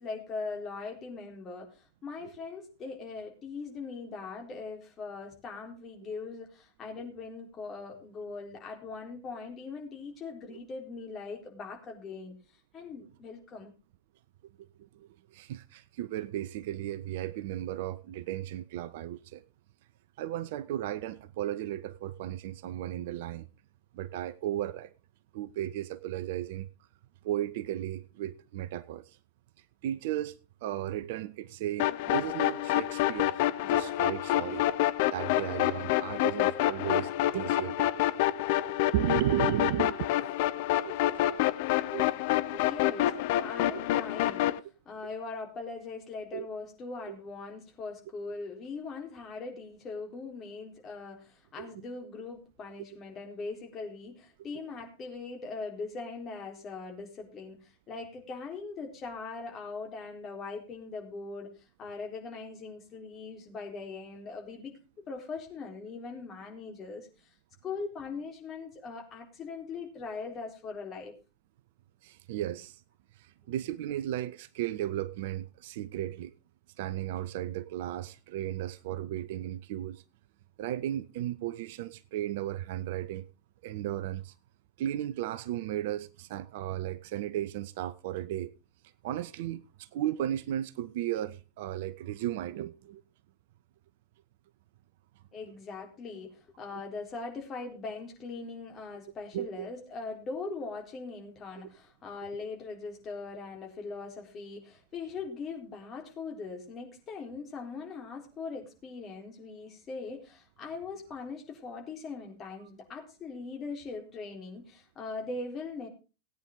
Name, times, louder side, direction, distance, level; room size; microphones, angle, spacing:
voice 1, 0.0-12.3 12.7-13.7 42.6-44.5 44.9-61.5 61.8-64.7 65.1-67.1 67.6-71.1 95.3-115.9, left 4 dB, 25° left, 4.0 m, -41 dB
voice 2, 14.8-19.4 20.2-23.5 23.9-24.9 25.3-26.7 27.2-29.2 29.8-30.3 30.6-34.6 35.1-37.9 38.9-40.1 40.8-41.0 41.2-41.4 41.9-42.1 42.5-42.6 43.7-43.9 46.3-46.5 47.1-47.2 51.6-51.8 72.0-72.8 73.2-76.3 76.8-80.0 80.6-83.3 83.6-84.3 84.8-88.5 89.0-93.0 96.7-96.8 99.3-99.7, right 12 dB, 50° right, 0.6 m, -35 dB
sound 1, 31.8-44.6, left 14 dB, 50° left, 0.6 m, -28 dB
17.5 x 9.1 x 3.8 m
figure-of-eight pair, 90°, 0 cm